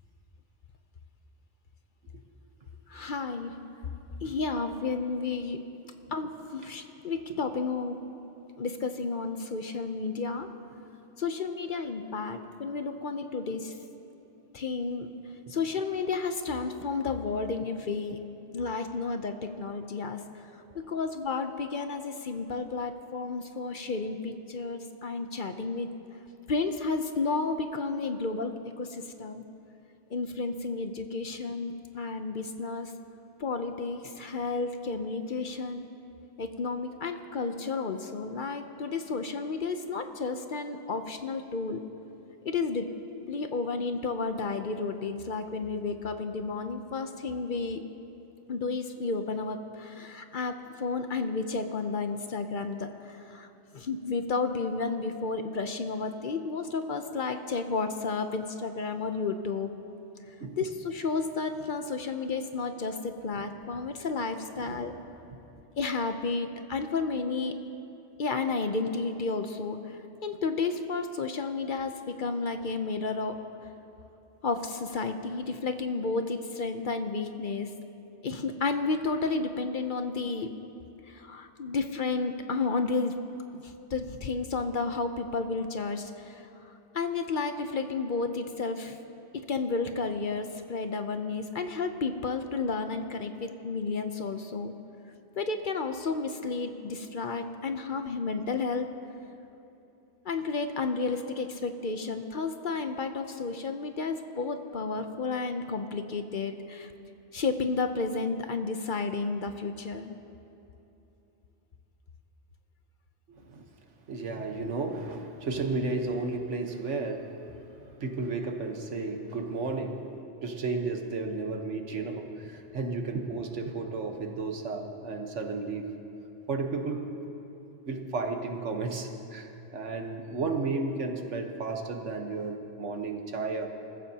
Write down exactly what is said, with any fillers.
Hi. Yeah, when we uh, we talking on discussing on social media, social media impact. When we look on the today's thing, social media has transformed the world in a way like no other technology has. Because what began as a simple platforms for sharing pictures and chatting with friends has now become a global ecosystem influencing education and business, politics, health, communication, economic, and culture also. Like today, social media is not just an optional tool, it is deeply woven into our daily routines. Like when we wake up in the morning, first thing we do is we open our app phone and we check on the Instagram. The without even before brushing our teeth, most of us like check WhatsApp, Instagram, or YouTube. This so- shows that uh, social media is not just a platform, it's a lifestyle, a habit, and for many, yeah, an identity also. In today's world, social media has become like a mirror of of society, reflecting both its strength and weakness. And we're totally dependent on the different uh, on the the things on the how people will judge, and it like reflecting both itself. It can build careers, spread awareness, and help people to learn and connect with millions also, but it can also mislead, distract, and harm mental health and create unrealistic expectations. Thus the impact of social media is both powerful and complicated, shaping the present and deciding the future. Yeah, you know, social media is the only place where people wake up and say good morning to strangers they will never meet, you know. And you can post a photo of a dosa and suddenly forty people will fight in comments. And one meme can spread faster than your morning chaya.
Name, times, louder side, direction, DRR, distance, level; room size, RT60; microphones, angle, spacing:
voice 1, 2.9-3.5 4.2-5.6 6.1-8.0 8.6-10.5 11.2-13.7 14.5-15.1 15.5-18.2 18.5-20.2 20.7-25.9 26.5-29.5 30.1-32.9 33.4-35.9 36.4-41.9 42.4-42.9 43.3-47.8 48.5-53.5 53.7-59.7 60.5-64.9 65.8-67.5 68.2-73.4 74.4-77.7 78.2-80.5 81.1-83.1 83.5-89.0 89.3-94.7 95.4-98.9 100.2-106.9 107.3-110.1, left 4 dB, 50° left, 7 dB, 0.8 m, -32 dB
voice 2, 114.1-117.3 118.0-120.1 120.4-126.0 126.5-127.1 127.9-133.7, right 3 dB, 85° right, 4 dB, 1.5 m, -33 dB
27.0 x 14.5 x 2.8 m, 2.9 s
omnidirectional pair, 1.2 m